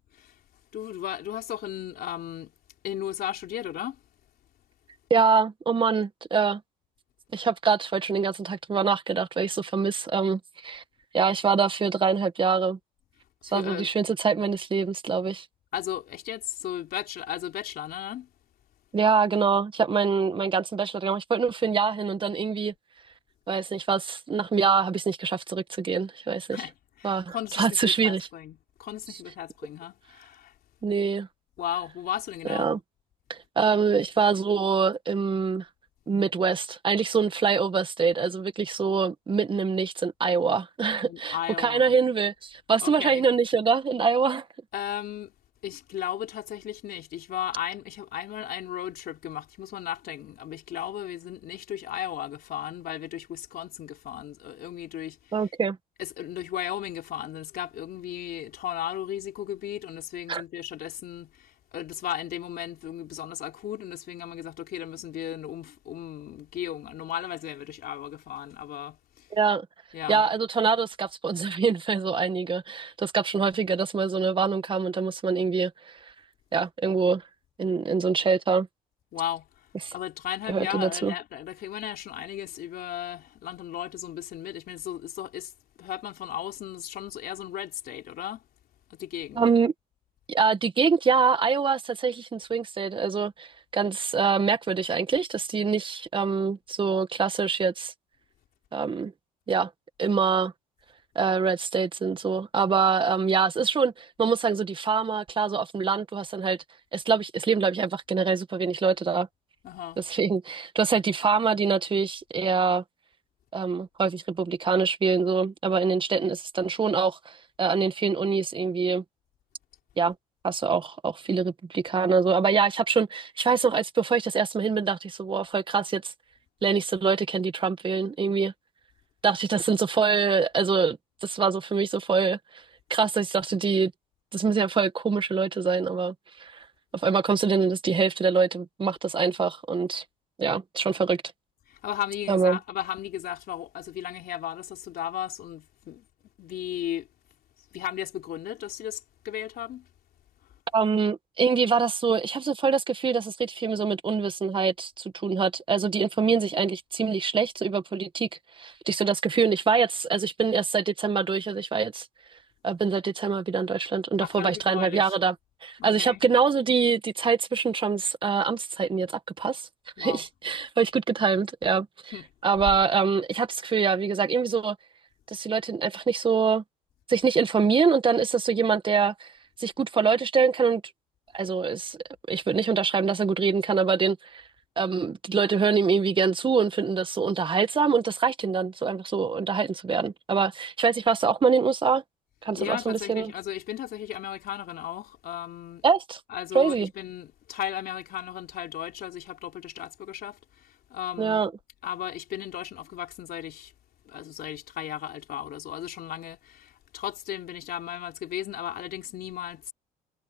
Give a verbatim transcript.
Du, du, war, du hast doch in, ähm, in den U S A studiert, oder? Ja, oh Mann, ja. Ich habe gerade heute schon den ganzen Tag drüber nachgedacht, weil ich so vermisse. Ähm, ja, ich war da für dreieinhalb Jahre. Das war Für, so die äh, schönste Zeit meines Lebens, glaube ich. also echt jetzt? So Bachelor, also Bachelor, ne? Ja, genau. Ich habe meinen meinen ganzen Bachelor gemacht. Ich wollte nur für ein Jahr hin und dann irgendwie, weiß nicht, was nach einem Jahr habe ich es nicht geschafft, zurückzugehen. Ich weiß nicht. War, Konntest es war nicht zu übers Herz schwierig. bringen. Konntest nicht übers Herz bringen, ha? Nee, Wow, wo warst du denn genau? ja. Ähm, ich war so im Midwest, eigentlich so ein Flyover State, also wirklich so mitten im Nichts in Iowa, In wo keiner Iowa. hin will. Warst du wahrscheinlich Okay. noch nicht, oder? In Iowa? Ähm, ich glaube tatsächlich nicht. Ich war ein, ich habe einmal einen Roadtrip gemacht. Ich muss mal nachdenken. Aber ich glaube, wir sind nicht durch Iowa gefahren, weil wir durch Wisconsin gefahren sind. äh, Irgendwie durch, Okay. es, durch Wyoming gefahren sind. Es gab irgendwie Tornado-Risikogebiet und deswegen sind wir stattdessen, äh, das war in dem Moment irgendwie besonders akut und deswegen haben wir gesagt, okay, dann müssen wir eine Umf Umgehung. Normalerweise wären wir durch Iowa gefahren, aber Ja, ja. ja, also Tornados gab es bei uns auf jeden Fall so einige. Das gab schon häufiger, dass mal so eine Warnung kam und da musste man irgendwie, ja, irgendwo in, in so ein Shelter. Wow. Das Aber dreieinhalb gehörte Jahre, da, dazu. lernt- da da kriegt man ja schon einiges über Land und Leute so ein bisschen mit. Ich meine, so ist doch, ist, hört man von außen, das ist schon so eher so ein Red State, oder? Die Gegend. Ähm, ja, die Gegend, ja, Iowa ist tatsächlich ein Swing State, also ganz äh, merkwürdig eigentlich, dass die nicht ähm, so klassisch jetzt, ähm, ja, immer äh, Red States sind so. Aber ähm, ja, es ist schon, man muss sagen, so die Farmer, klar, so auf dem Land, du hast dann halt, es glaube ich, es leben, glaube ich, einfach generell super wenig Leute da. Aha. Deswegen, du hast halt die Farmer, die natürlich eher ähm, häufig republikanisch wählen, so. Aber in den Städten ist es dann schon auch äh, an den vielen Unis irgendwie, ja, hast du auch, auch viele Republikaner, so. Aber ja, ich habe schon, ich weiß noch, als bevor ich das erste Mal hin bin, dachte ich so, boah, voll krass, jetzt lerne ich so Leute kennen, die Trump wählen, irgendwie. Dachte ich, das sind so voll, also das war so für mich so voll krass, dass ich dachte, die, das müssen ja voll komische Leute sein, aber auf einmal kommst du denn, dass die Hälfte der Leute macht das einfach und ja, ist schon verrückt. Aber haben die Aber gesagt, aber haben die gesagt, warum, also wie lange her war das, dass du da warst und wie, wie haben die das begründet, dass sie das gewählt haben? ähm, irgendwie war das so, ich habe so voll das Gefühl, dass es richtig viel so mit Unwissenheit zu tun hat. Also die informieren sich eigentlich ziemlich schlecht so über Politik, hatte ich so das Gefühl. Und ich war jetzt, also ich bin erst seit Dezember durch, also ich war jetzt, äh, bin seit Dezember wieder in Deutschland und Ach, davor war ich relativ dreieinhalb Jahre neulich. da. Also ich habe Okay. genauso die, die Zeit zwischen Trumps äh, Amtszeiten jetzt abgepasst. Wow. Ich, habe ich gut getimt, ja. Hm. Aber ähm, ich habe das Gefühl, ja, wie gesagt, irgendwie so, dass die Leute einfach nicht so, sich nicht informieren und dann ist das so jemand, der sich gut vor Leute stellen kann und also ist, ich würde nicht unterschreiben, dass er gut reden kann, aber den, ähm, die Leute hören ihm irgendwie gern zu und finden das so unterhaltsam und das reicht ihnen dann, so einfach so unterhalten zu werden. Aber ich weiß nicht, warst du auch mal in den U S A? Kannst du das auch Ja, so ein tatsächlich. bisschen? Also ich bin tatsächlich Amerikanerin auch. Ähm, Echt? also ich Crazy. bin Teil Amerikanerin, Teil Deutsche, also ich habe doppelte Staatsbürgerschaft. Ähm, Ja, aber ich bin in Deutschland aufgewachsen, seit ich, also seit ich drei Jahre alt war oder so, also schon lange. Trotzdem bin ich da mehrmals gewesen, aber allerdings niemals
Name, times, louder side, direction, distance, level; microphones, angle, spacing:
voice 1, 0.7-2.5 2.8-4.0 13.5-13.9 15.7-18.3 26.5-30.5 31.6-32.8 41.1-42.0 42.8-43.3 44.7-45.3 45.6-55.5 56.0-69.3 69.9-70.3 79.1-79.7 79.9-85.5 85.8-88.4 88.9-89.5 109.6-110.0 141.7-146.1 146.4-147.1 147.7-149.9 164.2-165.2 165.8-166.2 170.0-170.3 172.1-172.3 192.5-195.8 196.3-201.5 201.8-203.7 204.1-209.7, left 11 dB, 65° left, 3.7 m, -35 dB
voice 2, 5.1-6.6 7.3-10.8 11.1-12.8 13.5-15.5 18.9-22.7 23.5-26.6 27.0-28.3 30.8-31.3 32.5-32.8 33.3-35.7 36.1-44.4 55.3-55.8 60.3-60.4 69.3-69.7 70.1-75.7 76.5-77.2 77.6-78.7 79.8-79.9 80.5-81.1 89.4-89.7 90.3-97.9 98.7-99.1 99.5-99.7 100.0-100.5 101.2-106.6 106.9-109.3 110.0-112.8 113.5-119.0 120.0-120.1 120.4-126.1 126.6-128.5 129.2-132.4 132.9-133.9 134.3-136.1 136.4-136.7 136.9-140.0 140.4-141.2 142.3-142.6 150.7-158.3 158.6-162.1 162.6-165.3 165.6-169.1 169.4-169.7 170.0-172.1 172.4-174.8 175.3-176.6 177.1-179.3 179.6-180.8 181.3-182.0 182.3-184.4 184.8-192.0 192.4-193.3 195.8-196.2 196.5-196.9 201.2-201.5, right 5 dB, 30° right, 1.7 m, -24 dB
cardioid pair, 110°, 17 cm